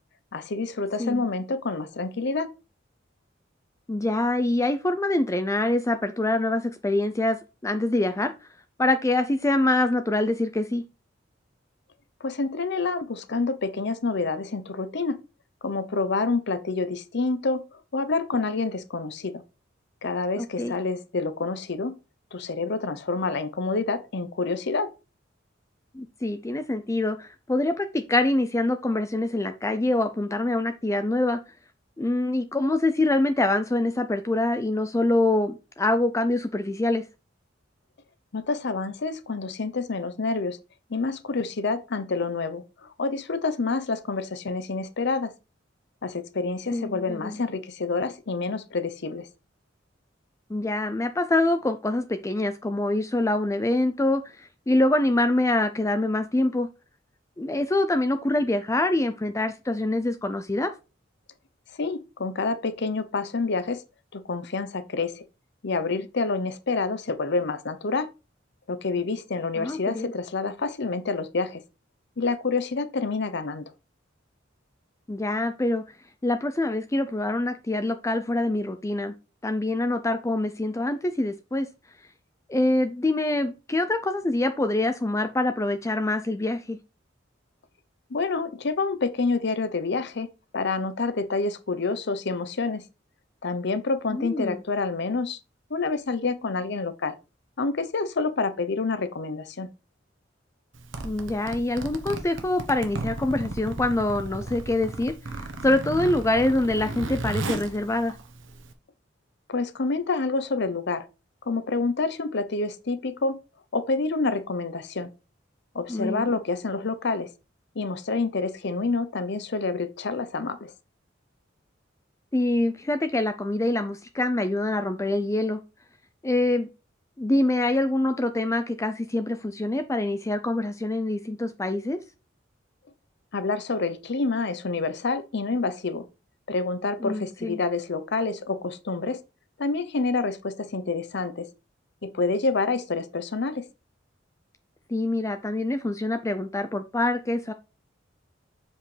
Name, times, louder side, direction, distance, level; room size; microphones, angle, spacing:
voice 1, 0.3-2.5 12.2-15.2 15.6-19.4 20.0-22.0 22.3-24.9 38.3-40.6 40.9-45.3 46.0-49.3 61.8-63.8 64.1-65.2 65.6-68.1 68.7-71.6 72.2-73.7 88.1-90.3 90.5-92.8 93.4-95.4 95.7-97.2 97.6-99.7 109.5-111.1 111.5-113.4 113.7-115.1 115.7-117.3 117.7-120.7 133.3-136.1 136.5-139.2 139.6-141.5 142.0-143.6, left 3 dB, 65° left, 0.7 m, -28 dB
voice 2, 3.9-7.4 7.6-8.3 8.8-10.8 20.4-20.7 25.9-31.4 32.0-37.0 46.7-47.4 50.5-56.7 57.4-60.7 69.6-70.1 75.1-75.8 76.2-79.1 79.4-81.7 82.5-86.8 94.1-94.6 101.0-105.1 105.6-108.2 115.9-116.3 122.3-125.6 126.2-126.7 127.2-132.0 137.0-137.6 144.9-147.5, left 2 dB, 15° left, 0.4 m, -25 dB
Zipper (clothing), 100.7-108.7, right 2 dB, 80° right, 1.1 m, -35 dB
7.4 x 5.3 x 3.3 m
head